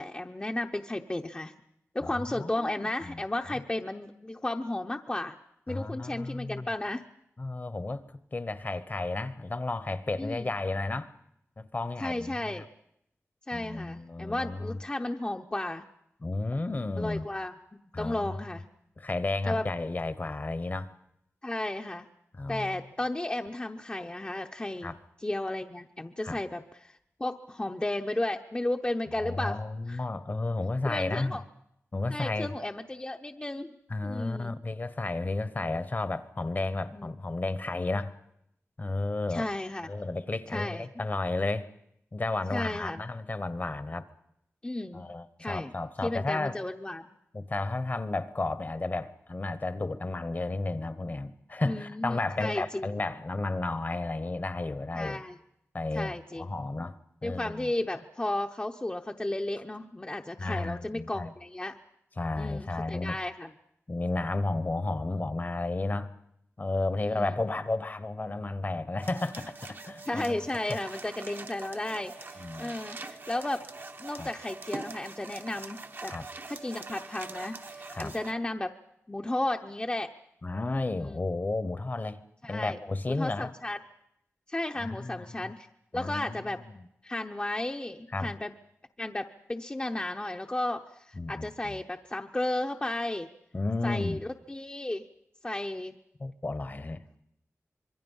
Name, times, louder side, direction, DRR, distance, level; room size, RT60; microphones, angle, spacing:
voice 1, 0.0-1.5 1.9-5.4 5.7-7.0 10.2-10.5 12.0-12.7 13.5-15.8 17.0-17.5 18.0-18.6 19.5-19.7 21.4-22.1 22.5-24.9 25.2-29.6 29.9-30.0 30.8-31.4 32.1-33.7 34.0-34.6 36.9-37.1 39.3-39.9 40.5-40.9 42.5-43.1 44.6-45.1 45.4-45.7 46.0-47.1 51.6-52.9 55.0-55.4 55.9-56.5 57.2-61.8 62.4-63.5 64.4-64.5 67.0-67.4 70.1-73.7 74.0-76.1 76.5-78.7 79.1-80.1 81.0-81.2 82.4-82.8 83.1-83.8 84.5-85.7 85.9-86.6 87.0-88.5 89.0-93.3 93.8-94.2 94.5-95.0 95.4-96.0, left 1 dB, 20° left, 3 dB, 0.8 m, -34 dB
voice 2, 2.0-3.2 3.5-3.6 5.7-6.7 7.4-8.0 8.3-11.1 11.6-12.6 13.5-14.8 16.2-17.3 17.9-18.4 19.0-20.9 22.3-22.8 24.8-25.0 26.2-26.4 29.2-31.4 31.9-32.5 33.9-38.2 38.8-39.5 39.9-41.7 42.1-44.1 44.9-46.6 47.3-55.2 55.7-57.7 60.4-61.3 62.2-63.2 63.9-66.1 66.6-70.4 72.4-72.7 74.2-74.3 76.0-76.3 77.9-78.1 80.4-82.2 82.5-83.5 84.8-85.5 85.9-86.4 86.7-86.9 88.1-88.3 91.2-91.7 93.5-94.2 96.2-97.0, left 2 dB, 35° left, 13 dB, 1.0 m, -32 dB
sound 1, 69.0-78.3, right 3 dB, 45° right, 1.0 m, -43 dB
26.0 x 22.5 x 5.5 m, 0.77 s
wide cardioid pair, 100°, 5 cm